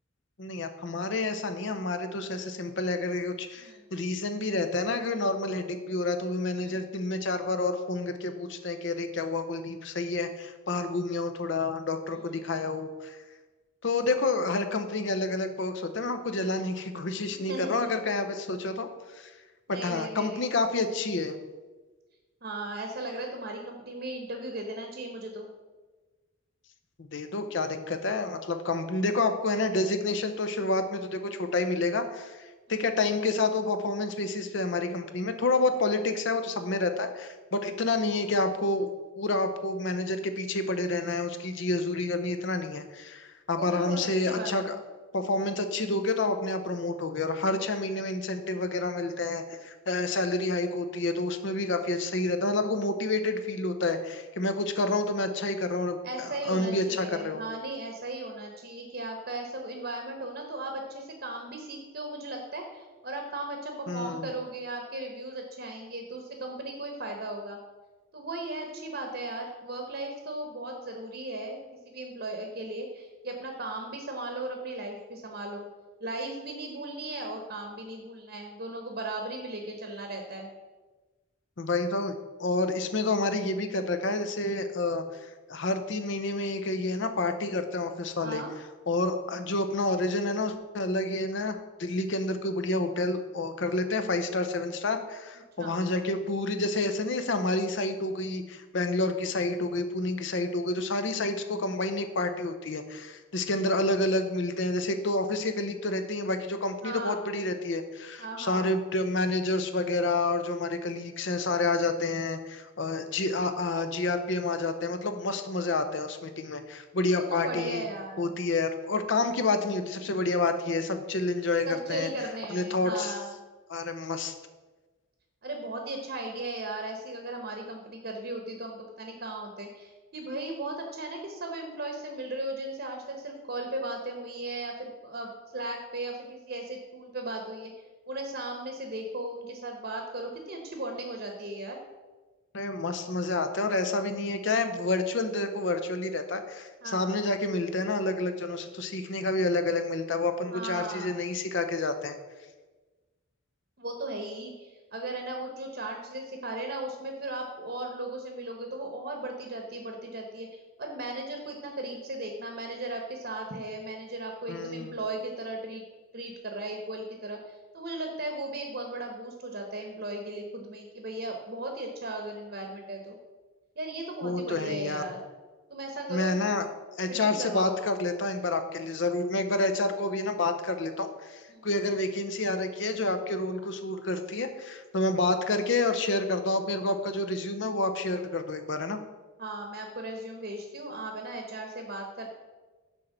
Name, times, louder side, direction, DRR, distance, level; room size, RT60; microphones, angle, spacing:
voice 1, 0.4-13.2 13.8-18.9 19.1-19.3 19.7-21.4 27.0-38.9 39.2-44.8 45.1-57.4 63.9-64.3 81.6-88.4 88.9-117.8 118.2-122.1 122.5-123.2 123.7-124.3 142.5-152.1 164.5-164.9 174.2-175.0 176.1-176.6 177.0-189.0, left 2 dB, 60° left, 9 dB, 0.6 m, -29 dB
voice 2, 17.3-17.8 19.7-20.5 22.4-25.5 43.5-44.0 44.2-44.8 56.0-67.6 68.1-71.6 71.8-75.6 76.0-80.5 88.2-88.5 95.6-95.7 106.8-107.2 108.2-108.7 117.2-118.2 121.6-123.3 125.4-137.7 138.1-141.8 146.8-147.2 150.5-151.2 153.8-165.8 166.1-173.2 173.8-175.2 175.7-176.6 177.1-177.7 181.5-181.7 189.4-192.3, right 2 dB, 50° right, 3 dB, 0.9 m, -37 dB
6.4 x 4.3 x 6.5 m, 1.2 s
head